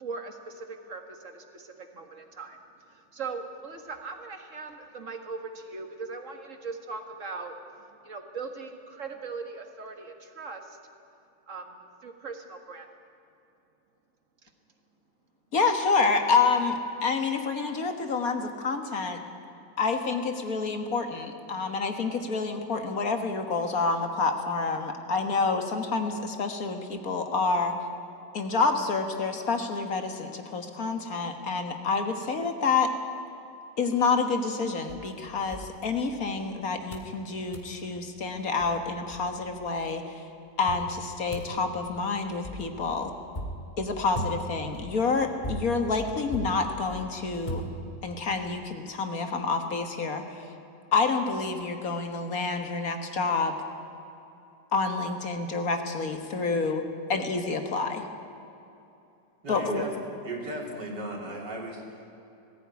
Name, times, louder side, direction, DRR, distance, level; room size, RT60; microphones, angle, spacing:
voice 1, 0.0-2.6 2.9-7.5 8.0-10.8 11.5-11.8 12.0-12.9, right 4 dB, 45° right, 5 dB, 2.0 m, -39 dB
voice 2, 15.5-19.2 19.8-27.7 28.3-32.9 33.8-40.2 40.6-43.1 43.8-47.6 48.0-50.5 50.9-53.6 54.7-56.8 57.1-58.1 59.5-59.9, left 4 dB, 55° left, 6 dB, 1.9 m, -28 dB
sound 1, 34.9-36.5 36.9-37.2 37.5-37.8 38.3-38.4 38.6-39.7 40.7-48.3, right 1 dB, 25° left, 2.3 m, -39 dB
voice 3, 59.4-59.9 60.2-62.2, right 1 dB, 80° right, 0 dB, 3.9 m, -36 dB
19.5 x 15.0 x 9.5 m, 2.8 s
omnidirectional pair, 1.8 m